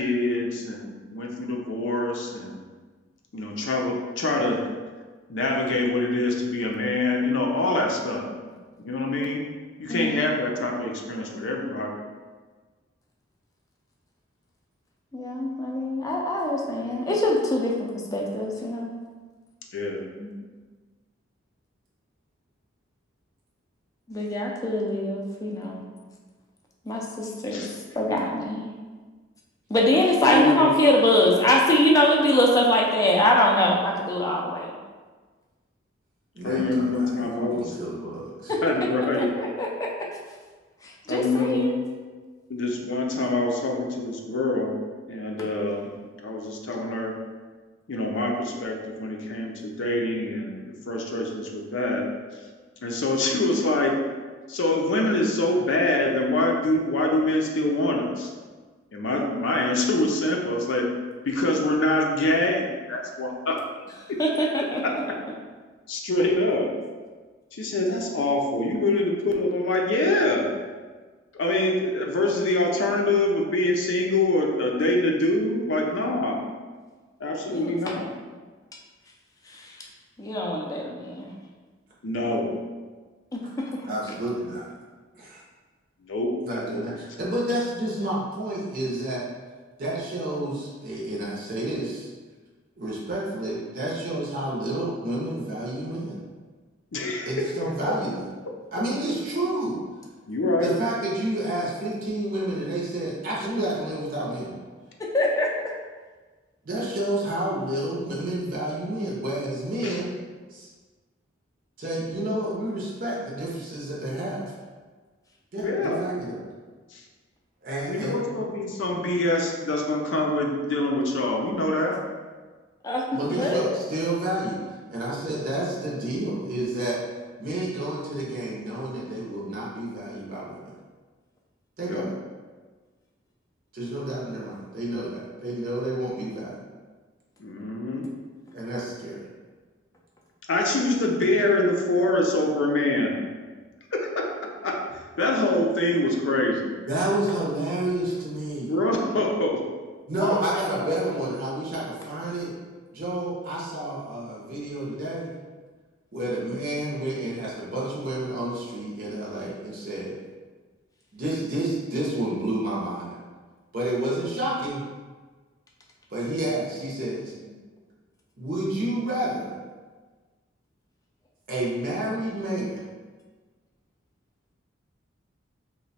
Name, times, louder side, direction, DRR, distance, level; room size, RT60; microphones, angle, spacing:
voice 1, 0.0-2.6 3.3-4.6 5.3-8.2 8.8-9.4 9.8-12.0 19.7-20.0 27.5-27.7 30.3-30.8 36.4-37.6 38.6-39.3 41.1-41.7 42.5-44.7 45.1-45.9 46.2-47.1 47.9-52.1 52.8-53.9 54.5-58.3 58.9-60.9 61.2-63.5 64.8-64.9 65.9-66.7 67.5-70.5 71.3-76.4 77.2-78.1 82.0-82.6 86.1-86.3 96.9-97.5 100.2-100.7 109.8-110.0 115.6-116.0 116.9-117.0 117.9-122.0 131.9-132.0 137.4-138.1 140.5-143.2 143.9-144.3 144.6-144.8 145.2-146.7 148.7-149.6, left 2 dB, 80° left, 1 dB, 0.5 m, -25 dB
voice 2, 9.9-10.2 15.1-18.9 20.2-20.3 24.1-25.9 26.9-28.7 29.7-34.8 38.5-40.1 40.8-41.7 43.2-43.3 64.2-65.0 77.5-77.7 79.5-79.7 80.2-81.3 83.3-83.8 105.0-105.5 122.8-123.8 150.2-150.5 150.8-150.9, left 1 dB, 20° left, -1 dB, 0.4 m, -23 dB
voice 3, 36.3-38.5 83.9-84.7 85.2-85.4 86.4-89.3 89.8-92.1 92.8-96.2 97.2-98.3 98.7-99.8 100.6-104.6 106.6-110.2 110.5-110.7 111.8-114.5 115.5-116.4 117.6-118.2 123.1-124.6 124.9-127.0 127.4-130.7 131.8-132.1 133.7-136.6 138.5-139.3 146.9-148.7 150.1-152.5 152.9-155.3 156.1-160.1 161.1-163.2 163.7-164.8 166.1-167.3 168.4-169.6 171.5-172.9, right 1 dB, 50° right, -5 dB, 0.6 m, -30 dB
3.0 x 2.2 x 4.0 m, 1.4 s
head